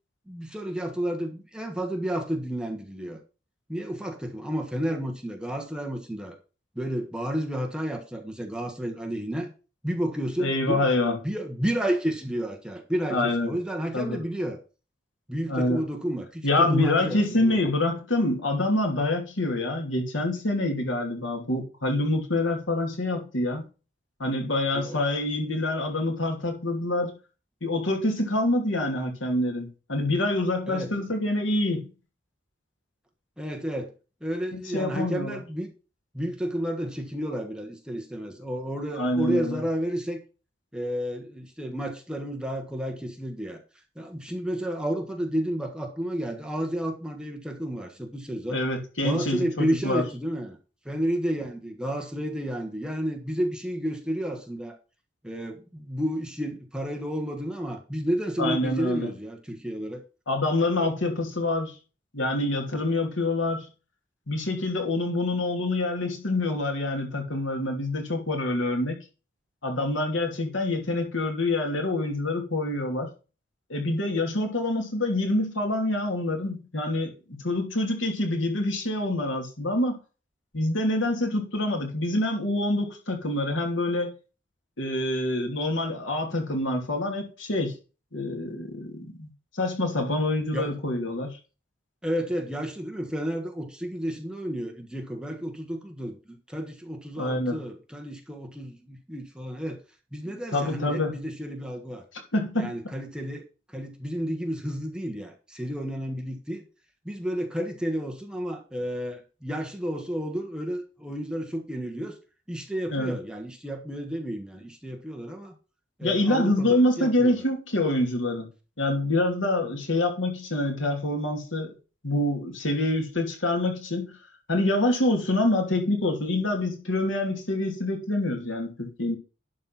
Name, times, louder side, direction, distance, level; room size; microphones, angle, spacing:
voice 1, 0.3-3.2 3.7-6.4 6.7-9.5 9.8-11.0 11.2-14.6 15.3-17.6 24.7-25.0 30.7-30.9 33.4-33.9 34.2-35.7 36.1-40.2 40.7-43.6 43.9-48.6 49.0-50.6 50.8-54.8 55.2-60.0 90.5-90.7 92.0-99.8 100.1-102.0 102.6-103.4 103.7-106.6 107.0-112.1 112.5-115.5 116.0-117.4, equal, 5° right, 1.4 m, -31 dB
voice 2, 10.4-11.2 13.1-13.5 13.9-14.2 15.5-15.8 16.4-23.7 24.2-27.1 27.6-31.9 34.5-35.4 38.9-39.6 48.5-50.0 58.4-59.1 60.3-61.8 62.1-63.7 64.3-69.0 69.6-73.1 73.7-80.0 80.5-84.1 84.8-87.8 88.1-91.4 97.2-97.6 100.5-101.1 102.3-102.7 112.9-113.1 116.0-118.5 118.8-121.7 122.0-124.2 124.5-129.2, left 1 dB, 80° left, 2.9 m, -26 dB
11.5 x 4.3 x 5.9 m
head